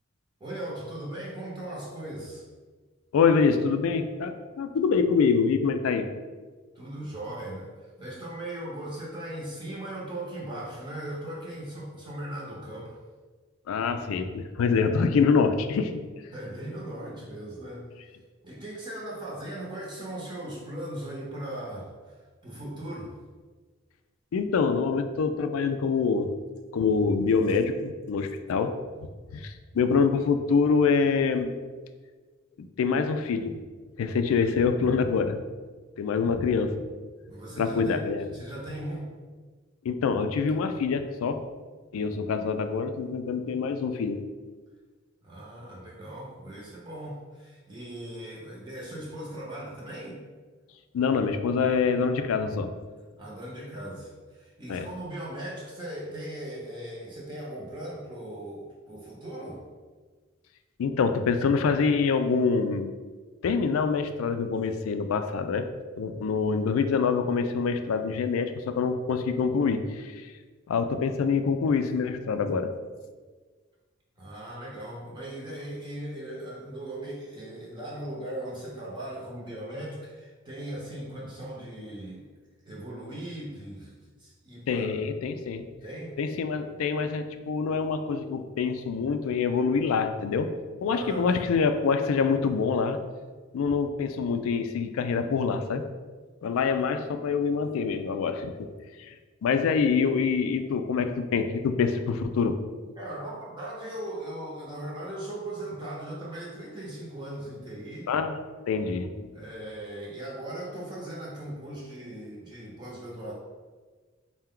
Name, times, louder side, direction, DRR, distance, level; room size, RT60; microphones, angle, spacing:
voice 1, 0.4-2.4 6.7-13.0 16.3-17.9 18.4-22.1 22.4-23.1 37.3-38.0 38.3-39.1 45.2-50.2 53.2-59.6 74.2-82.3 82.6-84.9 85.8-86.2 90.9-91.4 103.0-108.1 109.3-113.3, right 1 dB, 20° right, -5 dB, 0.8 m, -38 dB
voice 2, 3.1-6.1 13.7-15.9 24.3-26.3 26.7-28.8 29.3-31.5 32.6-33.5 34.0-35.4 36.0-36.8 37.6-38.3 39.8-41.4 41.9-44.3 50.9-52.7 54.7-54.9 60.8-62.9 63.4-65.7 66.0-70.3 70.7-72.7 84.7-85.7 86.2-90.5 90.8-93.0 93.5-95.8 96.4-98.7 99.0-99.1 99.4-102.6 108.1-108.4 108.7-109.2, left 5 dB, 85° left, 8 dB, 0.3 m, -25 dB
4.3 x 2.2 x 3.6 m, 1.4 s
head